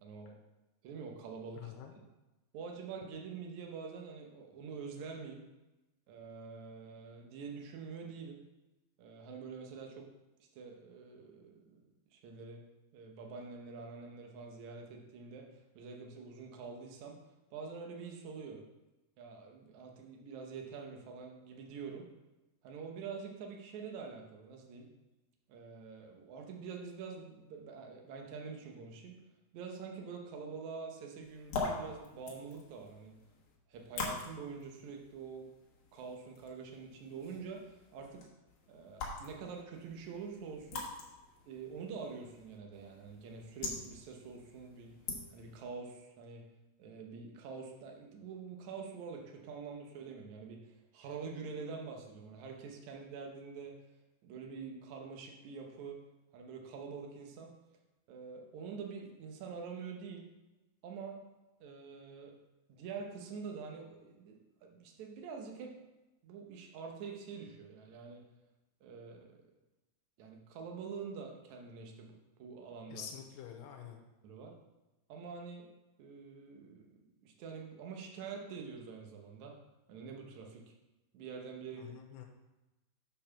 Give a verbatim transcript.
Hani o dedim ya o kalabalık işte. Aha. O acaba gelir mi diye bazen hani onu özler miyim eee, diye düşünmüyor değilim. Eee, hani böyle mesela çok işte eee, şeyleri eee, babaannemleri, anneannemleri falan ziyaret ettiğimde özellikle mesela uzun kaldıysam bazen öyle bir his oluyor. Ya artık biraz yeter mi falan gibi diyorum. Hani o birazcık tabii ki şeyle de alakalı. Nasıl diyeyim? Ee, artık biraz biz biraz ben kendim için konuşayım. Biraz sanki böyle kalabalığa, sese gürültüye biraz bağımlılık da var. Hani hep hayatım boyunca sürekli o kaosun, kargaşanın içinde olunca artık e, ne kadar kötü bir şey olursa olsun e, onu da arıyorsun gene de yani. Hani gene sürekli bir ses olsun, bir hani bir kaos, hani e, bir kaos. Bu, bu kaos bu arada kötü anlamda söylemiyorum yani bir haralı güreleden bahsediyorum. Yani herkes kendi derdinde böyle bir karmaşık bir yapı, hani böyle kalabalık insan. Ee, onun da bir insan aramıyor değil. Ama e, diğer kısımda da hani işte birazcık hep bu iş artı eksiye düşüyor. Yani yani e, yani kalabalığın da kendine işte bu, bu alanda Kesinlikle öyle, aynen. var. Ama hani e, işte hani ama şikayet de ediyoruz aynı zamanda. Hani ne bu trafik? Bir yerden bir Hı yere hı hı.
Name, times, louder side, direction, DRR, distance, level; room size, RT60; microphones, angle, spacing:
voice 1, 0.0-0.4 0.8-1.7 2.5-5.4 6.1-8.4 9.0-10.1 10.5-11.9 12.1-12.6 12.9-15.5 15.7-17.2 17.5-18.6 19.2-22.1 22.6-24.9 25.5-29.2 29.5-33.1 33.7-35.5 35.9-38.3 38.7-40.9 41.5-44.9 45.3-46.4 46.8-53.8 54.2-56.0 56.3-57.5 58.1-60.3 60.8-61.2 61.6-62.3 62.7-65.7 66.2-68.2 68.8-69.4 70.2-72.1 72.4-73.0 74.2-74.6 75.1-75.7 76.0-79.6 79.9-80.7 81.1-81.9, right 5 dB, 75° right, 1 dB, 1.7 m, -46 dB
voice 2, 1.6-1.9 72.9-74.0 81.7-82.3, left 9 dB, 80° left, 3 dB, 2.9 m, -47 dB
sound 1, 31.2-45.6, left 3 dB, 60° left, 2.2 m, -45 dB
8.2 x 4.6 x 5.9 m, 1.0 s
omnidirectional pair, 4.9 m